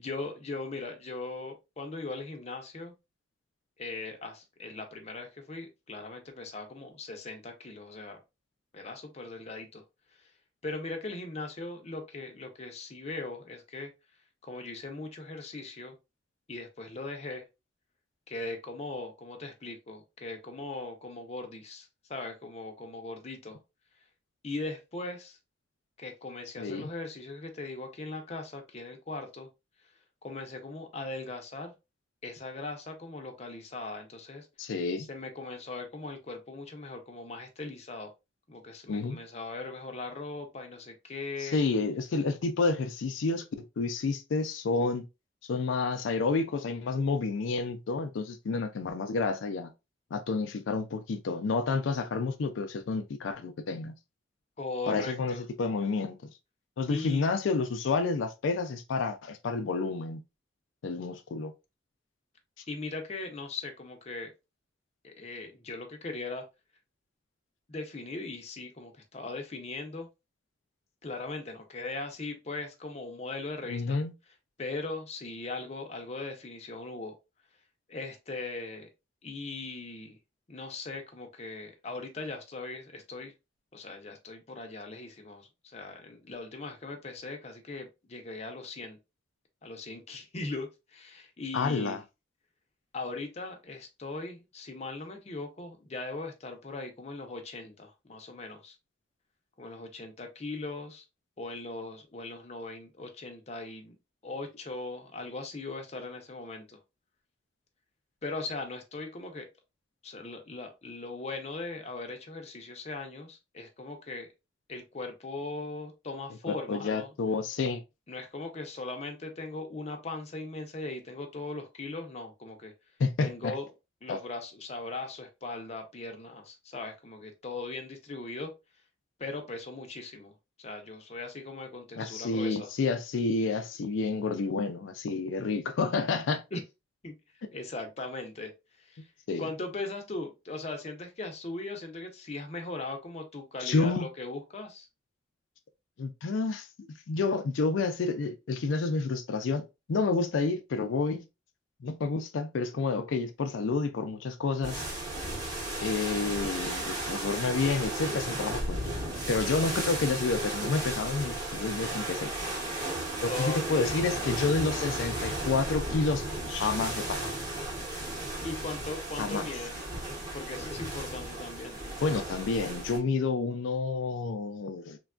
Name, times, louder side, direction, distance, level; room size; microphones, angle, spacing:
voice 1, 0.0-2.9 3.8-8.2 8.7-9.8 10.6-13.9 14.4-16.0 16.5-17.5 18.3-23.6 24.4-25.4 26.0-29.5 30.2-31.7 32.2-34.5 35.0-38.1 38.5-41.6 54.6-55.4 56.9-57.3 62.7-64.3 65.0-66.4 67.7-70.1 71.0-74.0 74.6-77.2 77.9-78.9 79.2-80.2 80.5-83.3 83.7-89.0 89.6-92.0 92.9-98.8 99.6-101.0 101.4-104.0 104.2-106.8 108.2-109.5 110.0-114.3 114.7-117.1 118.1-122.7 123.2-123.7 124.0-128.5 129.2-130.3 130.6-132.7 136.5-136.6 137.0-137.1 137.5-138.5 138.8-139.1 139.4-144.9 163.3-163.9 168.4-169.8 170.3-171.8, left 3 dB, 35° left, 0.6 m, -39 dB
voice 2, 26.6-26.9 34.6-35.1 38.9-39.2 41.4-43.4 43.8-45.0 45.5-49.7 50.1-53.9 54.9-56.3 56.8-60.2 60.8-61.5 73.7-74.1 91.5-92.0 116.5-117.8 123.0-123.5 124.1-124.2 132.0-136.4 139.3-139.4 143.6-144.1 146.0-146.7 147.1-151.2 151.8-154.8 155.8-159.0 159.3-162.3 163.2-167.3 169.2-169.5 172.0-175.0, left 4 dB, 90° left, 0.4 m, -29 dB
sound 1, 154.6-173.0, right 1 dB, 20° right, 0.9 m, -35 dB
3.3 x 2.2 x 2.3 m
head